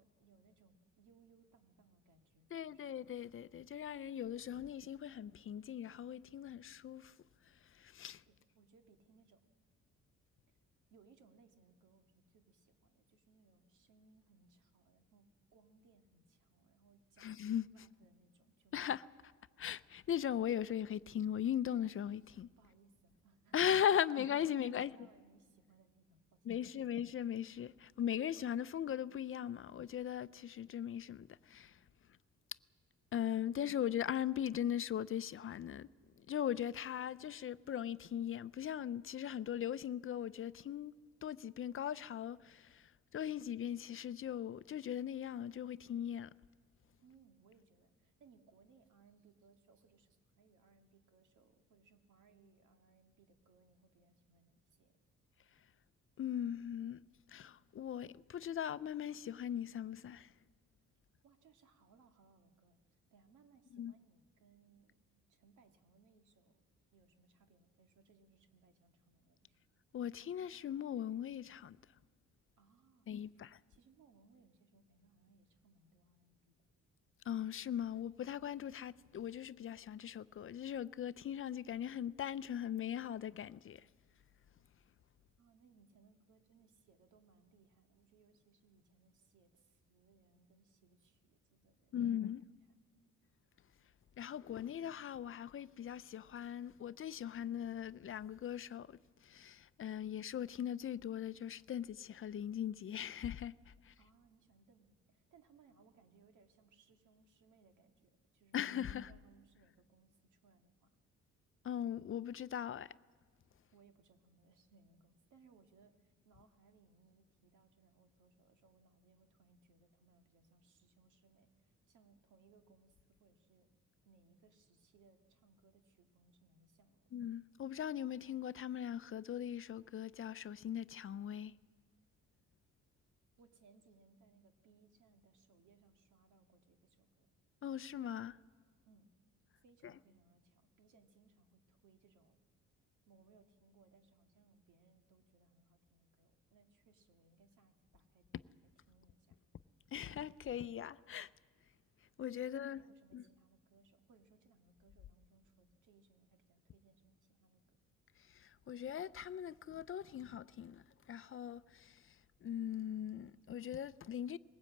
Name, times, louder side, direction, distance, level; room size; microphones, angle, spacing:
voice 1, 0.0-2.8 8.3-9.5 10.9-15.3 15.5-17.3 17.7-19.0 22.6-23.6 24.1-26.7 47.0-54.9 61.2-65.0 65.3-66.6 66.9-69.6 72.6-76.7 85.4-92.6 104.0-111.0 113.7-123.7 124.0-127.1 133.4-137.3 138.9-139.1 139.6-142.4 143.1-148.5 148.9-149.4 152.4-157.8, right 4 dB, 75° right, 2.0 m, -68 dB
voice 2, 2.5-7.1 7.7-8.2 17.2-17.7 18.7-19.0 19.6-22.5 23.5-24.9 26.5-31.8 33.1-35.9 36.2-40.9 41.2-46.3 56.2-57.0 57.3-60.3 63.7-63.9 69.9-71.8 73.1-73.6 77.3-83.9 91.9-92.4 94.2-103.9 108.5-109.1 111.6-112.9 127.1-131.5 137.6-138.4 139.8-139.9 149.9-151.3 152.2-152.8 153.1-153.2 158.3-162.1 162.4-164.4, left 10 dB, 45° left, 0.5 m, -39 dB
21.0 x 17.5 x 8.6 m
cardioid pair, 90°, 30 cm